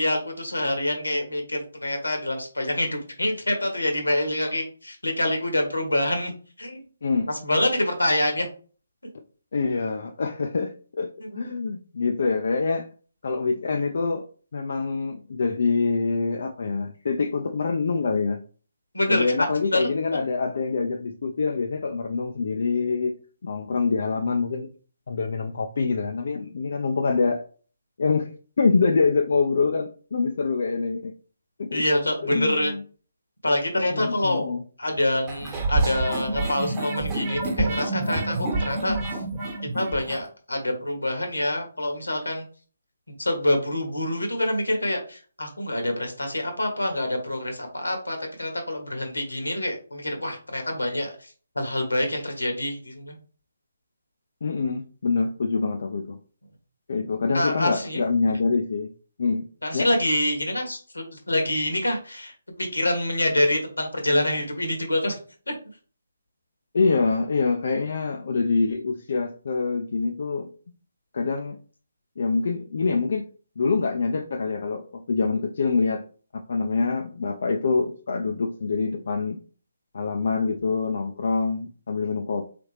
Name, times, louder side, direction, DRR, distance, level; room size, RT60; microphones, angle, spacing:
voice 1, 0.0-6.3 6.6-6.8 7.3-8.5 11.2-11.4 18.9-19.9 31.7-32.7 33.4-39.0 39.7-42.4 43.2-53.2 57.3-58.0 59.6-65.2 65.5-65.6, left 1 dB, 85° left, 4 dB, 1.4 m, -26 dB
voice 2, 9.5-12.9 13.2-14.3 14.5-18.4 19.1-23.2 23.4-24.7 25.1-27.4 28.0-28.3 28.6-31.1 31.6-31.9 32.2-32.8 33.9-34.6 54.4-56.2 56.9-58.9 59.2-59.5 59.7-59.9 66.7-70.5 71.1-71.6 72.2-73.3 73.6-76.0 76.3-79.4 79.9-82.5, left 4 dB, 60° left, 4 dB, 0.5 m, -25 dB
sound 1, 35.3-40.2, right 2 dB, 20° right, 1.2 m, -27 dB
3.9 x 3.3 x 3.2 m, 0.40 s
figure-of-eight pair, 145°, 0 cm